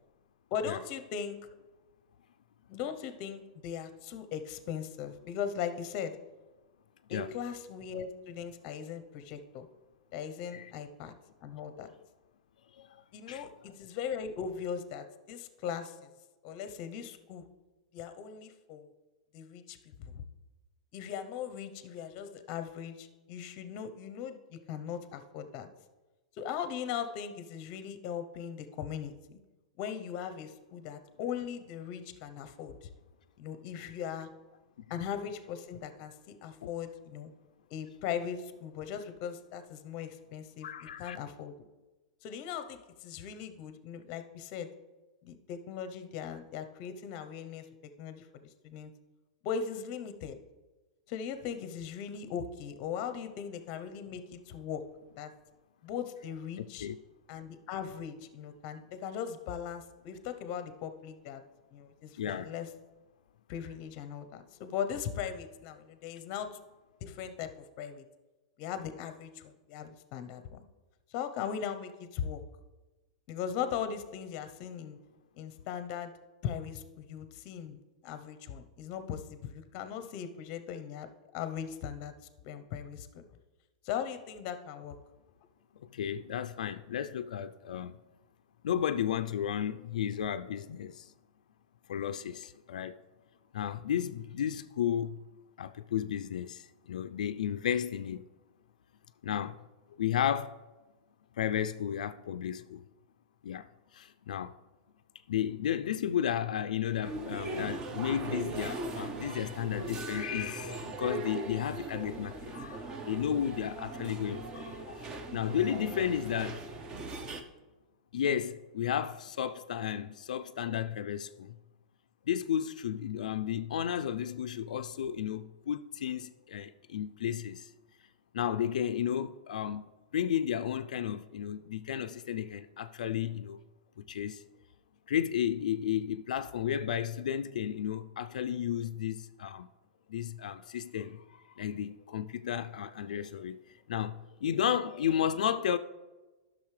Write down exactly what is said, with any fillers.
But Yeah. don't you think don't you think they are too expensive? Because like you said, a Yeah. class where students are using projector, they're using iPads and all that. You know, it is very, very obvious that these classes, or let's say this school, they are only for the rich people. If you are not rich, if you are just the average, you should know, you know, you cannot afford that. So, how do you now think it is really helping the community when you have a school that only the rich can afford? You know, if you are an average person that can still afford, you know, a private school, but just because that is more expensive, you can't afford it. So, do you now think it is really good? You know, like we said, the technology, they are they are creating awareness with technology for the students, but it is limited. So do you think it is really okay, or how do you think they can really make it work that both the rich Okay. and the average, you know, can they can just balance? We've talked about the public that you know it is for the Yeah. less privilege and all that. So, but this private now, you know, there is now two different type of private. We have the average one, we have the standard one. So how can we now make it work? Because not all these things you are seeing in, in standard private school, you would see in average one. It's not possible. You cannot see a projector in the a- average standard school and private school. So how do you think that can work? Okay, that's fine. Let's look at um nobody want to run his or her business for losses. All right. Now this this school are people's business. You know, they invest in it. Now we have private school, we have public school. Yeah. Now the, the these people that are you know that um, that make this their um, this their standard different is because they, they have a target market. They know who they are actually going for. Now the only difference is that yes, we have substand um, substandard private school. These schools should um, the owners of this school should also you know put things uh, in places. Now they can you know um, bring in their own kind of you know the kind of system they can actually you know purchase, create a, a, a, a platform whereby students can you know actually use this um, this um, system like the computer uh, and the rest of it. Now you don't you must not tell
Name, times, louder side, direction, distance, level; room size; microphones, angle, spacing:
voice 1, 0.5-1.4 2.7-6.1 7.1-9.7 10.1-11.1 11.4-11.9 13.1-16.1 16.4-17.5 17.9-18.9 19.3-20.2 20.9-25.7 26.4-29.4 29.8-32.9 33.4-34.3 34.9-37.3 37.7-41.5 42.2-44.7 45.2-47.7 48.0-48.9 49.4-50.4 51.1-54.8 55.2-55.3 55.8-56.9 57.3-61.4 61.7-62.7 63.5-66.6 67.0-68.0 68.6-70.6 71.1-72.4 73.3-75.0 75.4-76.1 76.4-77.8 78.0-82.1 82.4-83.2 83.8-85.0, left 8 dB, 35° left, 0.7 m, -39 dB
voice 2, 12.8-13.4 40.6-41.2 56.8-57.0 62.2-62.5 85.9-88.0 88.6-91.1 91.9-92.9 93.5-95.2 95.6-98.2 99.2-99.6 100.0-100.5 101.4-102.8 103.4-103.6 103.9-104.5 105.3-116.6 118.1-121.5 122.3-127.7 128.3-133.6 134.0-134.4 135.1-139.7 140.1-143.6 143.9-145.8, left 9 dB, 90° left, 0.4 m, -33 dB
sound 1, 107.0-117.4, right 2 dB, 20° right, 0.6 m, -39 dB
12.0 x 6.3 x 3.2 m
supercardioid pair, 165°, 4 cm